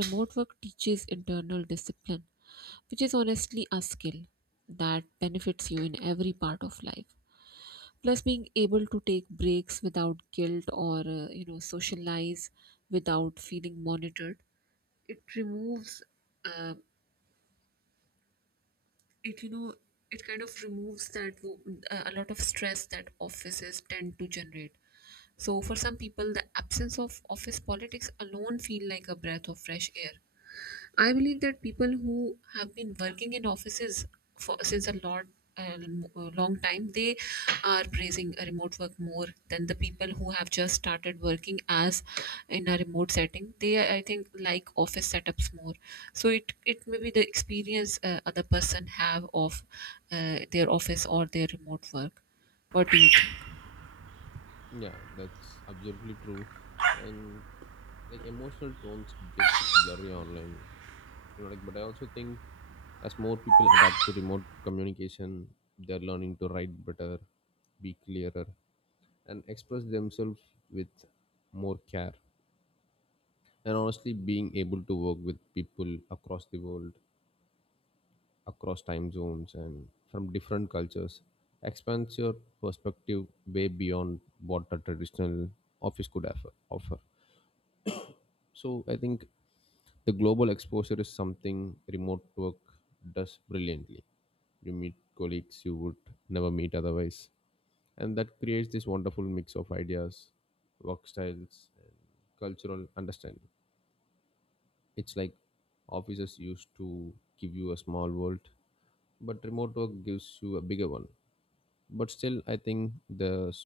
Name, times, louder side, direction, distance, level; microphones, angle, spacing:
voice 1, 0.0-2.2 2.5-4.3 4.7-7.0 7.5-12.5 12.9-14.3 15.1-16.0 16.4-16.8 19.2-19.7 20.1-24.7 25.0-30.2 30.5-34.1 34.4-35.3 35.6-52.1 52.7-53.3, right 3 dB, 45° right, 3.1 m, -32 dB
Bird vocalization bird call bird song, 52.9-54.4 55.0-55.5 56.2-57.1 57.4-60.9 61.2-61.3 61.4-61.8 62.2-64.1, right 9 dB, 65° right, 0.5 m, -23 dB
voice 2, 54.7-56.5 56.9-57.4 58.1-60.7 61.4-62.4 63.0-65.5 65.8-67.2 67.8-68.5 69.3-70.4 70.7-71.1 71.5-72.1 73.6-76.9 78.6-79.9 80.1-81.2 81.6-85.5 85.8-87.0 87.8-88.2 88.5-89.3 90.1-92.6 93.0-94.0 94.6-96.0 96.3-97.3 98.0-100.2 100.8-101.6 102.4-103.4 105.1-105.3 105.9-108.4 109.2-111.1 111.9-113.6, left 1 dB, 30° left, 1.5 m, -35 dB
head